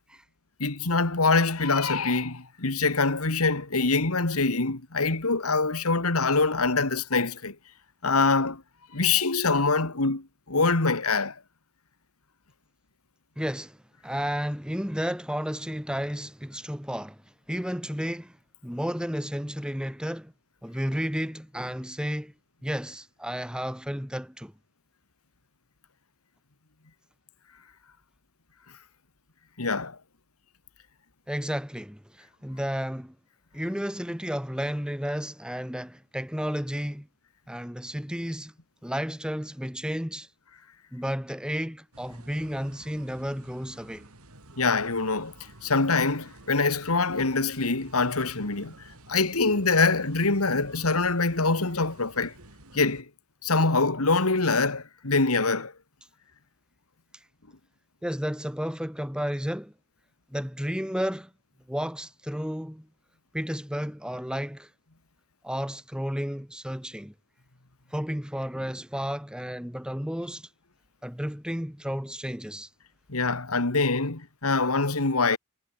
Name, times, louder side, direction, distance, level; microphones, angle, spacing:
voice 1, 0.6-7.6 8.0-8.6 8.9-11.4 29.6-30.0 44.6-45.3 45.6-48.8 49.1-52.3 52.7-53.1 53.4-55.7 73.1-75.4, left 3 dB, 85° left, 2.2 m, -24 dB
voice 2, 13.4-13.8 14.0-17.2 17.5-18.4 18.6-20.3 20.6-22.3 22.6-24.5 31.3-33.2 33.5-37.1 37.5-38.5 38.8-40.3 40.9-44.1 58.0-59.7 60.3-61.3 61.7-62.9 63.3-64.7 65.4-67.1 67.9-70.5 71.0-72.7, equal, 5° right, 2.2 m, -32 dB
sound 1, 41.9-53.0, right 2 dB, 90° right, 6.8 m, -51 dB
head